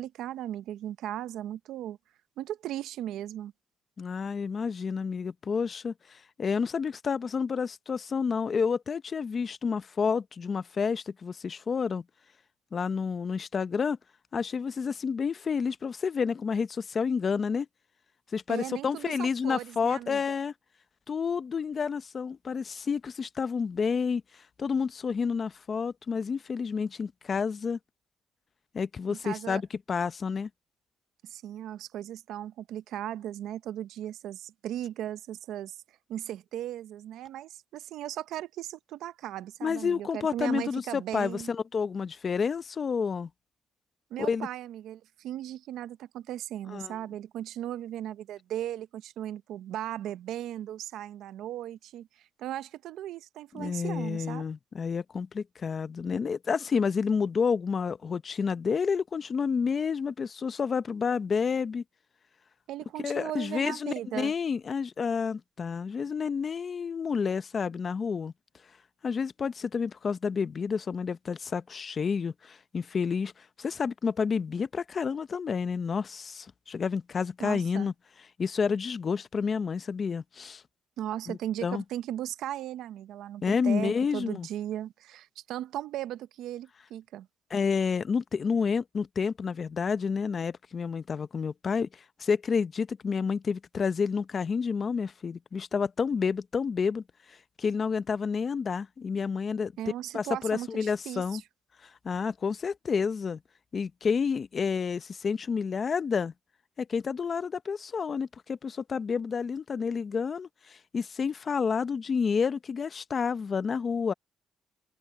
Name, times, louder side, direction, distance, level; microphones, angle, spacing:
voice 1, 0.0-2.0 2.4-3.5 18.5-20.4 29.1-29.6 31.2-35.8 36.1-41.5 44.1-54.5 62.7-64.3 77.4-77.9 81.0-87.3 99.8-101.4, right 12 dB, 85° right, 0.7 m, -37 dB
voice 2, 4.0-12.0 12.7-14.0 14.3-17.7 18.3-20.5 21.1-24.2 24.6-27.8 28.7-29.6 29.9-30.5 39.6-43.3 44.2-44.5 46.7-47.0 53.5-61.8 63.0-68.3 69.0-73.3 73.6-77.9 78.4-80.6 81.3-81.8 83.4-84.5 87.5-97.0 97.6-99.7 100.1-101.4 102.0-103.4 103.7-106.3 106.8-114.1, left 5 dB, 45° left, 0.8 m, -29 dB
cardioid pair, 90°, 0 cm